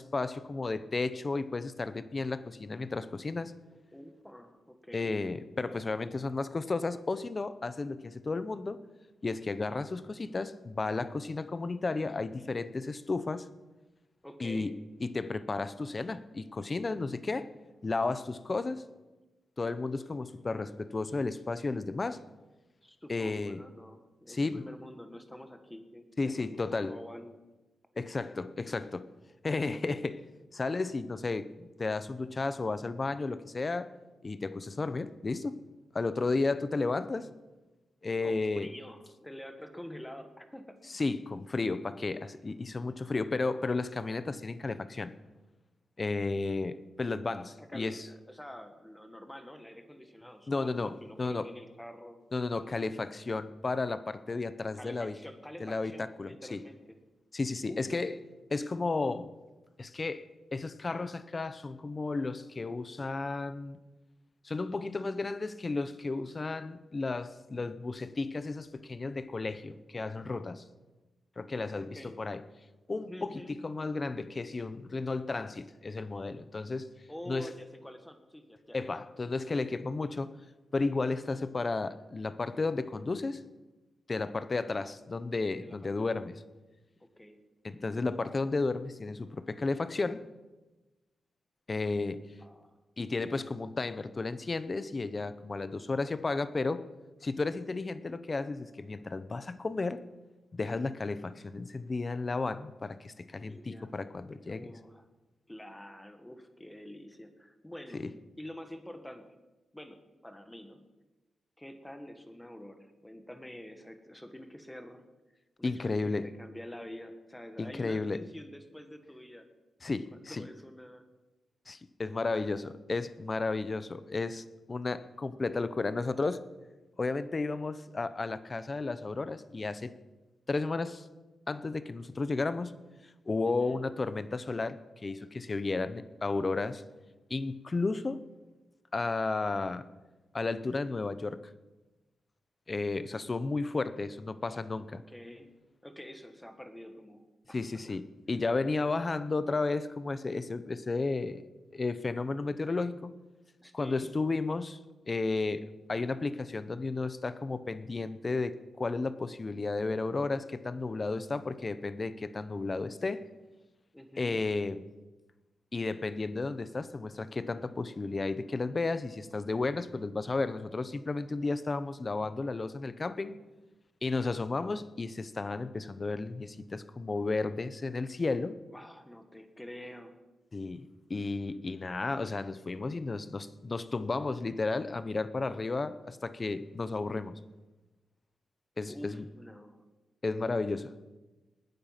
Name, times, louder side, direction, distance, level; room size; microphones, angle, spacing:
voice 1, 0.0-3.5 4.9-8.8 9.2-13.5 14.4-14.7 15.0-17.5 17.8-18.8 19.6-22.2 23.1-23.6 24.3-24.6 26.2-27.0 28.0-29.1 29.4-30.2 30.5-33.9 34.2-35.6 35.9-37.3 38.0-38.7 40.9-45.1 46.0-48.1 50.5-51.5 52.3-55.2 55.6-56.6 57.3-58.2 58.5-59.3 59.8-63.8 64.4-70.6 71.4-72.4 72.9-76.9 77.3-77.5 78.7-80.3 80.7-83.4 84.1-86.4 87.6-90.2 91.7-92.2 93.0-96.9 97.2-100.0 100.5-104.7 107.9-108.1 115.6-116.3 117.6-118.3 119.8-120.4 121.7-126.4 127.0-129.9 130.5-131.0 131.5-132.7 133.3-136.8 137.3-138.2 138.9-139.9 140.3-141.4 142.7-145.0 147.5-151.4 151.7-153.2 153.7-154.8 155.1-163.3 164.2-164.8 165.7-173.4 174.0-178.6 180.5-187.4 188.8-189.2 190.2-190.9, left 3 dB, 25° left, 0.7 m, -33 dB
voice 2, 3.9-5.2 14.2-14.7 22.8-27.3 38.2-40.8 47.6-52.2 54.7-57.0 57.6-58.1 71.7-72.2 73.1-73.6 77.1-78.8 85.6-86.3 87.0-87.4 92.4-92.7 103.4-103.9 104.5-105.1 105.5-108.0 108.4-109.3 109.7-110.8 111.6-115.0 115.6-119.5 120.2-121.0 133.6-133.8 144.9-145.5 145.8-147.6 147.9-148.0 153.6-154.1 163.9-164.5 178.7-180.1 188.9-189.8, left 1 dB, 5° left, 1.5 m, -47 dB
20.0 x 12.0 x 5.8 m
wide cardioid pair, 160°, 0 cm